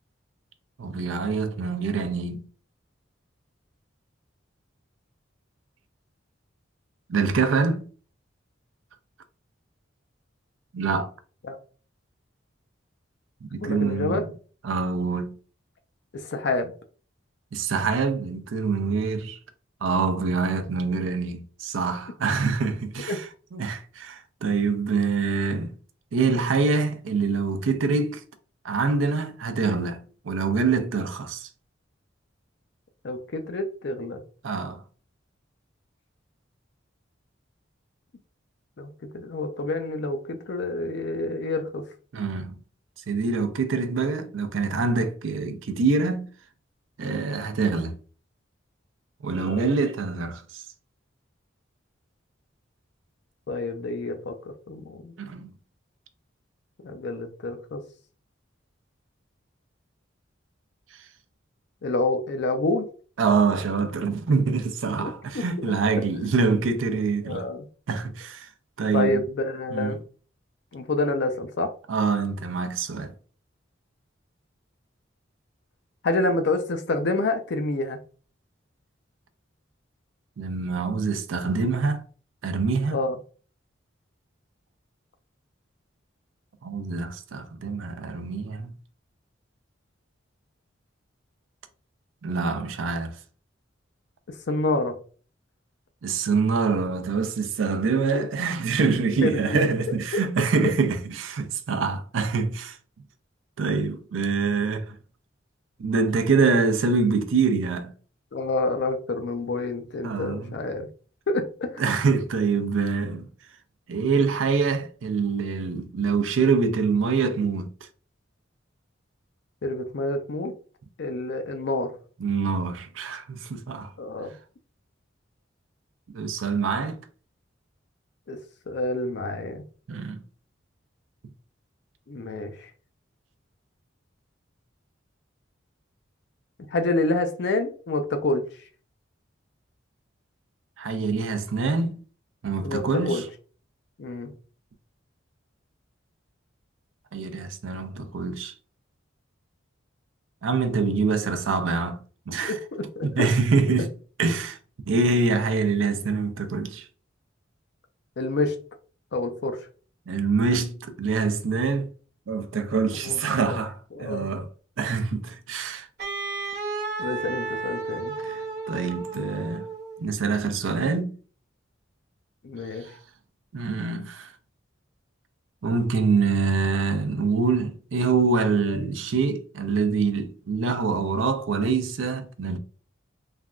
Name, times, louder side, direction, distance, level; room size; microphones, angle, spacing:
voice 1, 0.8-2.5 7.1-7.9 10.7-11.1 13.4-14.3 14.6-15.4 17.5-19.4 19.8-25.7 26.1-28.2 28.6-31.5 34.4-34.8 42.1-42.6 43.1-46.3 47.0-48.0 49.2-50.6 55.2-55.5 63.2-67.5 67.9-68.5 68.8-69.2 69.7-70.0 71.9-73.1 80.4-82.0 82.4-83.0 86.6-88.8 92.2-93.1 96.0-102.8 103.6-104.9 105.8-107.9 110.0-110.5 111.8-113.3 113.9-117.7 122.2-123.9 126.1-127.0 129.9-130.2 140.8-142.0 142.4-143.2 147.1-148.5 150.4-152.5 153.0-153.9 154.2-154.6 154.8-156.9 160.1-161.9 162.3-164.5 164.8-165.9 168.2-169.7 170.0-171.1 172.8-172.9 173.5-174.3 175.6-182.6, right 4 dB, 85° right, 0.4 m, -25 dB
voice 2, 13.6-14.3 16.2-16.7 23.1-23.2 33.0-34.2 38.8-41.8 49.5-49.6 53.5-55.1 56.8-57.8 61.8-62.9 65.0-65.4 67.2-67.7 68.9-70.0 70.7-71.7 76.0-78.0 82.9-83.2 94.3-95.0 99.2-99.7 100.1-100.2 108.3-110.9 111.3-111.8 119.6-120.5 121.0-121.9 124.0-124.4 128.3-128.4 128.7-129.6 132.1-132.7 136.7-138.4 142.6-143.2 144.0-144.3 152.4-153.3 153.8-153.9 158.2-158.6 159.1-159.6 162.9-163.6 163.9-164.3 167.0-168.1 172.4-172.9, left 2 dB, 60° left, 0.5 m, -28 dB
Wind instrument woodwind instrument, 166.0-170.1, right 3 dB, 55° right, 0.7 m, -32 dB
3.3 x 2.2 x 2.4 m
head